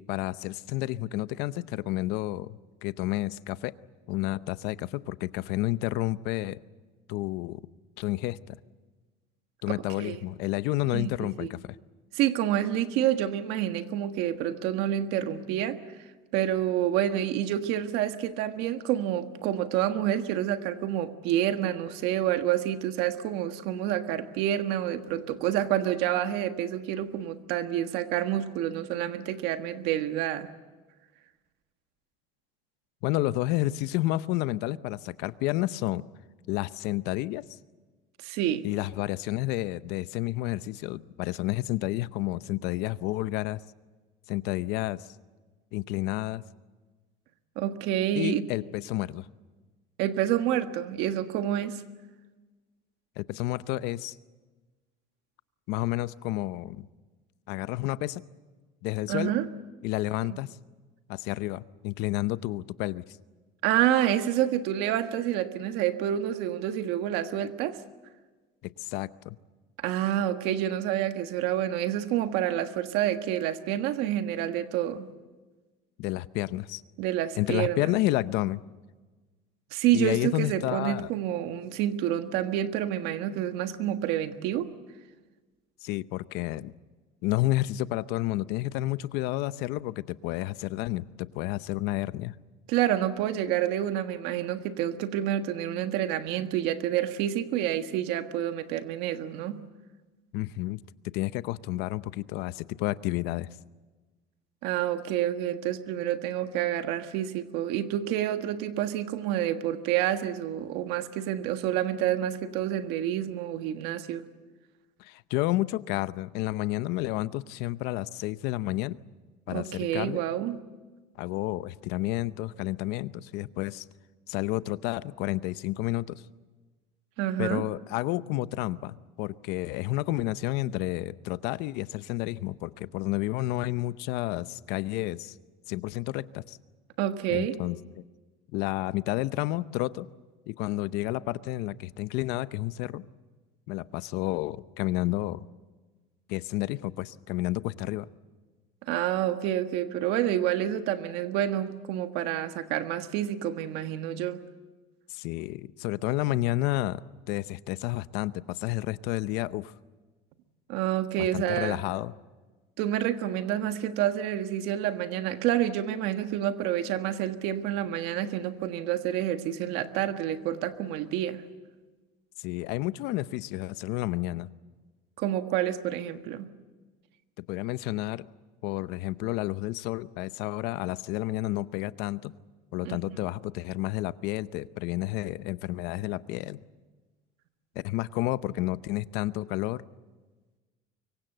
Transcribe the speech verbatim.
Para hacer senderismo y que no te canses, te recomiendo que tomes café, una taza de café, porque el café no interrumpe tu, tu ingesta, tu Ok, metabolismo. El ayuno no lo sí, sí, interrumpe el sí. café. Sí, como es líquido, yo me imaginé como que de pronto no lo interrumpía, pero bueno, y, y yo quiero, ¿sabes qué? También como, como toda mujer quiero sacar como pierna, no sé, o algo así, tú sabes cómo, cómo sacar pierna o de pronto cosa, cuando ya baje de peso quiero como también sacar músculo, no solamente quedarme delgada. Bueno, los dos ejercicios más fundamentales para sacar piernas son las sentadillas y Sí, las variaciones de, de ese mismo ejercicio, variaciones de sentadillas como sentadillas búlgaras, sentadillas inclinadas ok, y el peso muerto. el peso muerto, ¿y eso cómo es? El peso muerto es más o menos como agarras una pesa desde el suelo Ajá. y la levantas hacia arriba, inclinando tu, tu pelvis. Ah, es eso que tú levantas y la tienes ahí por unos segundos y luego la sueltas. Exacto. Ah, ok, yo no sabía que eso era bueno. ¿Y eso es como para la fuerza de qué? ¿De las piernas o en general de todo? De las piernas. De las Entre las piernas piernas. y el abdomen. Sí, yo Y he ahí es visto que donde se ponen está, como un cinturón también, pero me imagino que eso es más como preventivo. sí, porque no es un ejercicio para todo el mundo. Tienes que tener mucho cuidado de hacerlo porque te puedes hacer daño, te puedes hacer una hernia. Claro, no puedo llegar de una, me imagino que tengo que primero tener un entrenamiento y ya tener físico y ahí sí ya puedo meterme en eso, ¿no? Ujú, Te te tienes que acostumbrar un poquito a ese tipo de actividades. Ah, ok, ok, entonces primero tengo que agarrar físico. ¿Y tú qué otro tipo así como de deporte haces o, o más que sende- o solamente haces más que todo senderismo o gimnasio? Yo hago mucho cardio. En la mañana me levanto siempre a las seis de la mañana para Ok, hacer cardio. wow. Hago estiramientos, calentamientos y después salgo a trotar cuarenta y cinco minutos. Ajá. Pero hago como trampa porque es una combinación entre trotar y hacer senderismo, porque por donde vivo no hay muchas calles cien por ciento rectas. Ok. Entonces, la mitad del tramo troto y cuando llega la parte en la que está inclinada, que es un cerro, me la paso caminando, que es senderismo, pues, caminando cuesta arriba. Ah, ok, ok. Pero bueno, igual eso también es bueno como para sacar más físico, me imagino yo. Sí, sobre todo en la mañana te desestresas bastante, pasas el resto del día, uff, Ah, ok, o bastante sea, relajado. tú me recomiendas más que todo hacer ejercicio en la mañana. Claro, y yo me imagino que uno aprovecha más el tiempo en la mañana que uno poniendo a hacer ejercicio en la tarde, le corta como el día. Sí, hay muchos beneficios de hacerlo en la mañana. Como cuáles, por ejemplo. Te podría mencionar, por ejemplo, la luz del sol a esa hora, a las seis de la mañana, no pega tanto, por lo tanto te vas a proteger más de la piel, te previenes de enfermedades de la piel. Es más cómodo porque no tienes tanto calor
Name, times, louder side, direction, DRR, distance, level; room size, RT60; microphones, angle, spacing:
voice 1, 0.0-3.7 4.1-6.6 7.1-7.6 8.0-8.6 9.6-11.8 33.0-36.0 36.5-37.4 38.6-43.6 44.3-45.1 45.7-46.4 48.1-49.3 53.2-54.2 55.7-56.9 57.5-58.2 58.8-59.3 59.8-60.5 61.1-63.0 68.6-69.4 76.0-76.8 77.4-78.6 79.9-81.1 85.8-86.7 87.2-92.3 100.3-100.8 101.1-103.5 115.0-119.0 119.5-120.2 121.2-123.8 124.3-126.2 127.4-135.3 135.7-136.6 137.3-137.8 138.5-140.1 140.5-143.1 143.7-145.5 146.3-148.1 155.1-159.7 161.2-162.1 172.4-174.5 177.5-178.3 178.6-182.3 182.7-186.6 187.8-189.8, left 17 dB, 75° left, 16 dB, 0.7 m, -30 dB
voice 2, 10.9-11.5 12.1-15.8 16.3-30.5 38.2-38.6 47.5-48.4 50.0-51.8 59.1-59.5 60.3-60.4 63.6-67.8 69.8-75.1 77.0-78.0 79.7-84.7 92.7-99.6 104.6-114.2 119.5-120.6 127.2-127.7 137.0-137.6 148.9-154.4 160.7-161.8 162.8-171.4 175.2-176.5 182.8-183.0, right 11 dB, 80° right, 9 dB, 1.5 m, -28 dB
25.0 x 23.0 x 7.9 m, 1.3 s
cardioid pair, 150°, 17 cm